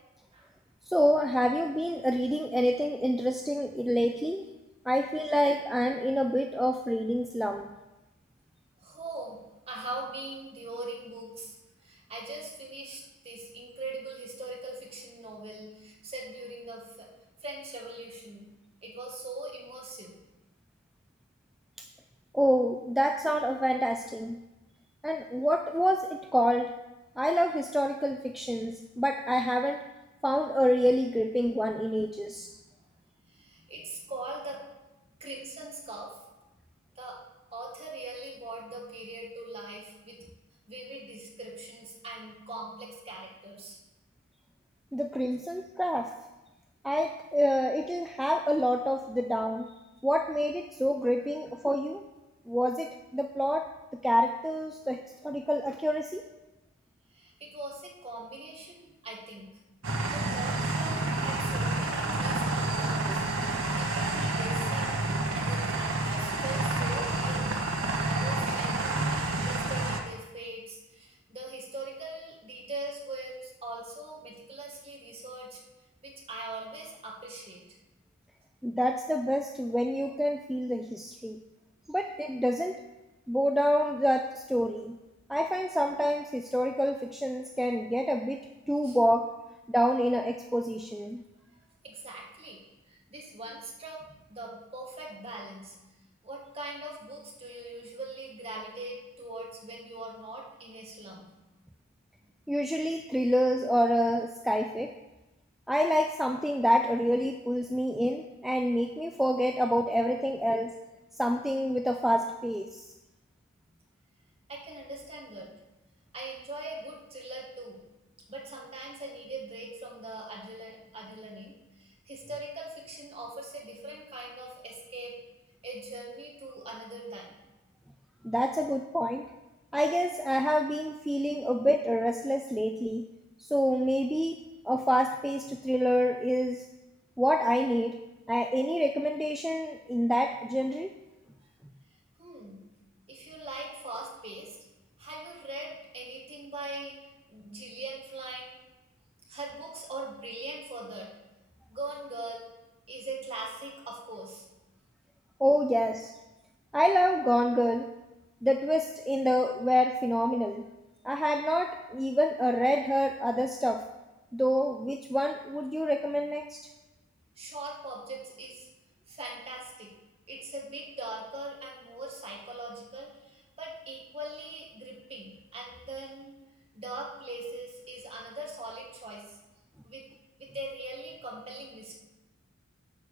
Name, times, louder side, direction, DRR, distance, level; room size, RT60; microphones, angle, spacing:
voice 1, 0.9-4.5 4.9-7.7 22.3-24.4 25.0-26.7 27.2-29.8 30.2-32.5 44.9-46.1 46.8-49.7 50.0-52.0 52.5-53.7 54.0-56.2 78.6-81.4 81.9-82.8 83.3-85.0 85.3-88.4 88.7-89.3 89.7-91.2 102.5-104.9 105.7-110.8 111.2-112.9 128.2-129.3 129.7-133.0 133.4-134.4 134.6-136.7 137.2-138.0 138.3-140.9 155.4-156.1 156.7-157.9 158.4-160.6 161.0-163.8 164.3-166.6, equal, ahead, 4 dB, 0.4 m, -27 dB
voice 2, 8.8-9.4 9.7-11.6 11.8-17.1 17.4-18.5 18.8-20.2 32.3-32.4 33.2-34.6 35.2-36.1 37.0-37.2 37.5-40.2 40.7-43.8 57.1-59.6 60.1-65.0 65.3-67.6 68.0-75.6 76.0-77.6 88.8-89.0 91.8-95.8 96.2-101.3 114.5-115.5 116.1-117.8 118.3-125.1 125.6-127.3 142.2-142.6 143.1-144.6 145.0-146.9 147.3-148.6 149.3-151.1 151.7-152.5 152.9-154.4 167.4-168.7 169.1-169.9 170.3-176.3 176.7-179.4 179.8-180.0 180.4-182.0, right 2 dB, 30° right, -1 dB, 1.8 m, -41 dB
sound 1, 59.8-70.0, right 2 dB, 75° right, 1.2 m, -29 dB
10.5 x 4.9 x 6.7 m, 1.0 s
head